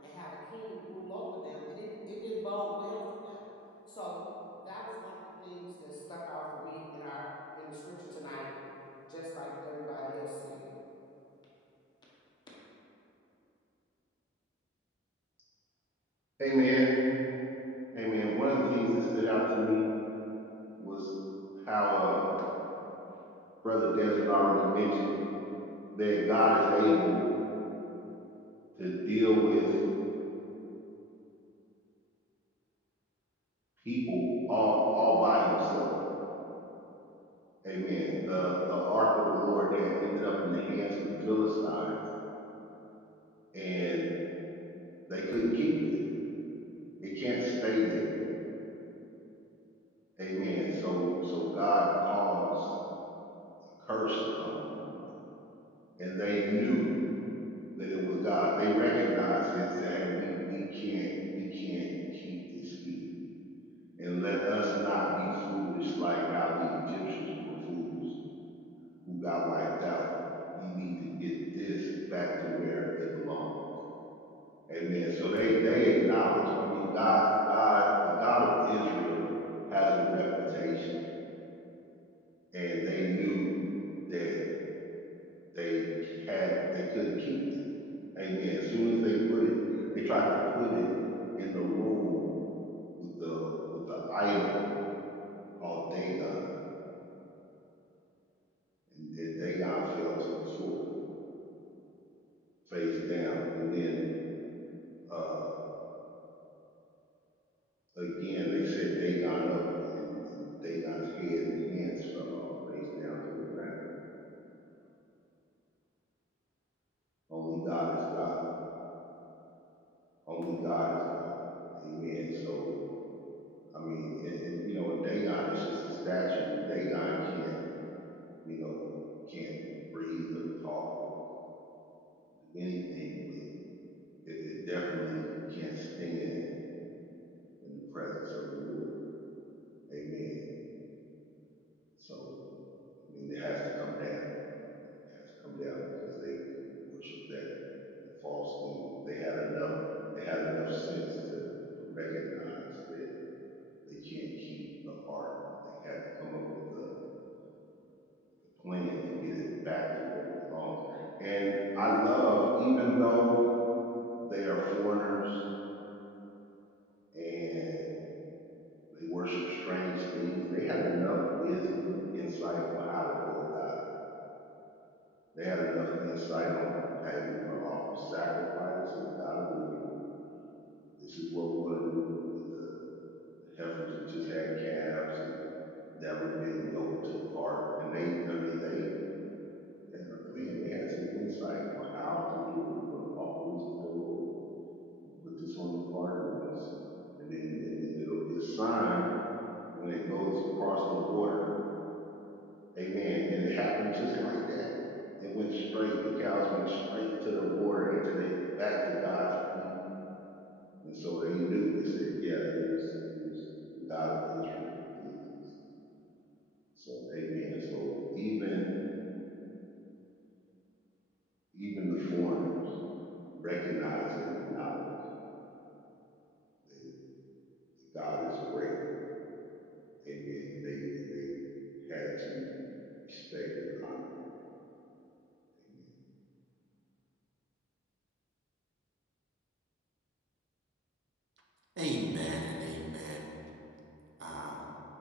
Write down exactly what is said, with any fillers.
and have a king rule over them, and it, it didn't bode well for them. So that was one of the things that stuck out for me in our in the scripture tonight, just like everybody else said. Amen. Amen. One of the things that stood out to me was how uh, Brother Desert already mentioned that God is able to deal with people all all by himself. Amen. The the ark of the Lord that ended up in the hands of the Philistines, and they couldn't keep it. It can't stay there. Amen. So so God caused a curse to come upon them, and they knew that it was God. They recognized it and said, "Hey, we we can't we can't keep this here, and let us not be foolish like how the Egyptians were fools who got wiped out. We need to get this back to where it belongs." Amen. So they they acknowledge. I mean, God God the God of Israel has a reputation, and they knew that they had they couldn't keep it. Amen. As soon as they put it, they tried to put it in the room with the with the idol called Dagon, and, and Dagon fell to the floor, face down. And then uh, again, they set Dagon up, and, and Dagon's head and hands fell off face down to the ground. Only God is God. Only God is God. Amen. So I mean, and, and you know, Dagon is just a statue. Dagon can't, you know, can't breathe or talk or do anything, but it, it definitely can't stand in the presence of the Lord. Amen. So, I mean, it has to come down. It has to come down because they worship that that false thing. They had enough. They had enough sense to to recognize that they can't keep the ark, and they had to come up with a the plan to get it back to where it belongs. And I love, even though they are foreigners and they worship strange things, they had enough wisdom and insight on how to go about it. They had enough insight on, hey, we're going to offer sacrifice to the God of Israel. This is what we're going to do. We're going to get the, the heifers that just had calves and never been yoked to the cart. And they, I mean, they, they had a plan. They had some insight on how to do it. We're going to offer this to the Lord. Put this on the cart, and we're going to, and then, and then it'll be a sign when it goes across the border. Amen. And it happened just like that. It went straight. The cows went straight to the border, into the back to God's people. And so they knew. They said, "Yeah, here's here's the God of Israel did this." So, Amen. So even even the foreigners recognize and acknowledge that, that God is great. Amen. And they and they had to respect and honor Him. Amen. Amen and amen. Um,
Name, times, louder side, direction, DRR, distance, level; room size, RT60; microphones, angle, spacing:
voice 1, 0.0-3.4 3.9-4.2 4.5-7.3 7.5-8.5 9.1-10.7, equal, 25° left, -6 dB, 1.1 m, -41 dB
voice 2, 16.4-16.9 17.9-19.9 20.8-21.1 21.6-22.3 23.6-25.2 25.9-27.2 28.8-29.8 33.8-35.9 37.6-42.0 43.5-44.1 45.1-45.9 47.0-48.2 50.2-52.7 53.9-55.0 56.0-57.0 57.8-63.1 64.0-68.1 69.1-70.1 70.5-73.5 74.7-79.2 79.7-81.0 82.5-83.5 84.1-84.4 85.5-87.6 88.1-89.5 89.9-90.9 91.4-92.3 92.9-94.6 95.6-96.5 98.9-100.8 102.7-104.1 105.1-105.5 108.0-113.8 117.3-118.4 120.3-121.3 121.8-122.7 123.7-127.5 128.4-128.8 129.3-129.6 129.9-131.1 132.5-133.4 134.2-135.2 135.5-136.5 137.6-138.9 139.9-140.4 142.0-142.3 143.0-144.2 145.1-146.4 146.7-147.5 148.0-149.7 150.1-151.5 151.8-152.6 152.9-153.1 153.9-155.3 155.6-156.9 158.6-163.4 164.3-165.4 167.1-168.0 168.9-173.7 175.3-179.9 181.0-182.3 182.5-182.7 183.6-185.4 185.9-188.9 189.9-194.2 195.4-196.7 197.2-199.1 199.7-201.5 202.7-204.7 205.2-208.3 208.6-209.7 210.8-213.4 213.7-214.7 215.0-215.1 216.8-218.7 221.5-222.7 223.3-224.9 226.7-226.9 227.9-228.8 230.0-231.3 231.9-232.5 233.1-234.1, equal, 10° right, -8 dB, 1.2 m, -32 dB
voice 3, 241.8-243.3 244.2-244.7, right 1 dB, 75° right, 0 dB, 0.7 m, -37 dB
4.9 x 4.7 x 5.0 m, 3.0 s
head